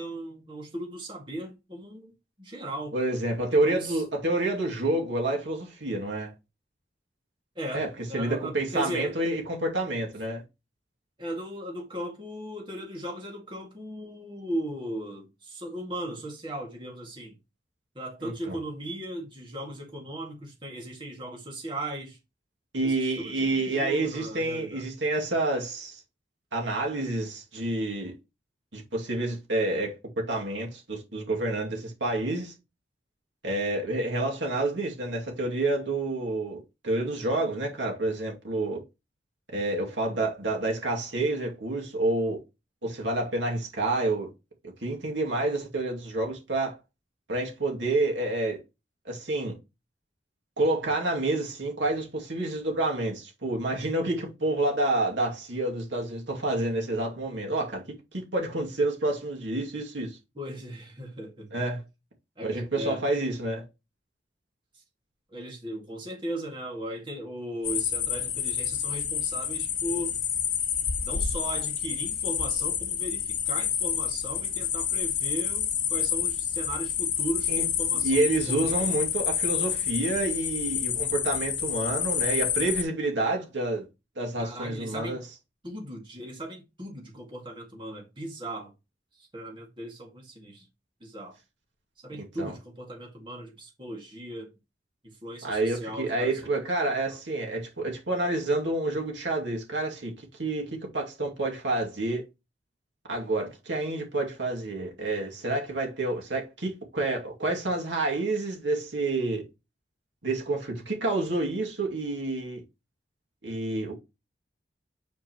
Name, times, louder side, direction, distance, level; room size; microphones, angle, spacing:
voice 1, 0.0-3.0 3.6-4.0 7.6-7.8 8.1-9.2 11.2-17.4 17.9-22.2 22.8-24.8 60.4-61.6 62.4-63.0 64.7-64.8 65.3-70.1 71.0-79.0 84.4-85.2 85.6-88.7 89.1-90.7 91.0-91.4 92.0-94.5 95.0-96.3 97.1-97.2, right 1 dB, 25° right, 2.1 m, -37 dB
voice 2, 2.9-6.3 7.7-10.4 18.2-18.6 22.7-26.0 26.5-28.1 28.7-32.5 33.4-36.6 36.8-38.8 39.5-42.4 42.8-44.3 44.8-46.8 47.3-48.6 49.0-49.5 50.6-57.8 58.1-60.2 61.5-61.8 62.4-63.6 77.5-77.6 78.0-83.9 84.2-85.2 92.2-92.5 95.4-100.1 100.4-102.2 103.1-109.4 110.2-112.6 113.4-114.0, right 2 dB, 85° right, 2.4 m, -28 dB
sound 1, 67.6-82.8, left 8 dB, 50° left, 1.9 m, -29 dB
8.5 x 5.0 x 3.0 m
head